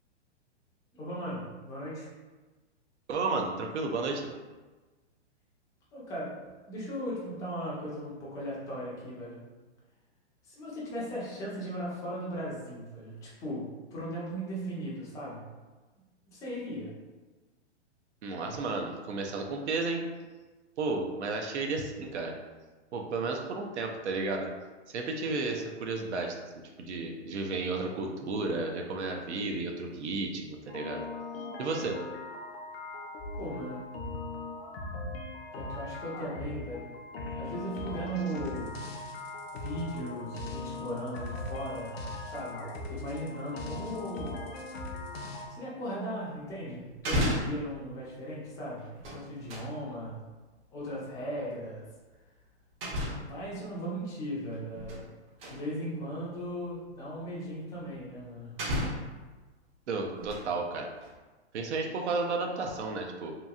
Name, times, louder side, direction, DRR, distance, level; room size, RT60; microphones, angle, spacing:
voice 1, 0.9-2.1 5.9-6.4 6.7-9.5 10.4-15.5 16.3-16.9 33.4-33.8 35.5-36.9 37.3-38.8 39.5-44.4 45.5-50.3 50.7-51.8 53.2-55.0 55.4-58.7, equal, 10° left, -7 dB, 0.4 m, -37 dB
voice 2, 3.1-4.2 18.2-20.0 20.8-22.3 22.9-24.5 24.9-31.0 31.6-32.0 59.9-60.9 61.5-63.3, right 3 dB, 75° right, 2 dB, 0.6 m, -33 dB
sound 1, 30.7-45.5, left 2 dB, 60° left, 0.5 m, -40 dB
sound 2, 46.9-47.7 48.8-49.7 51.3-51.5 52.8-53.4 54.5-55.1 55.4-55.6 56.5-56.6 58.0-58.1 58.6-59.2 60.0-60.6 61.0-61.1, left 1 dB, 55° right, 0.9 m, -33 dB
2.9 x 2.6 x 2.3 m, 1.2 s
hypercardioid pair, 135°, 35 cm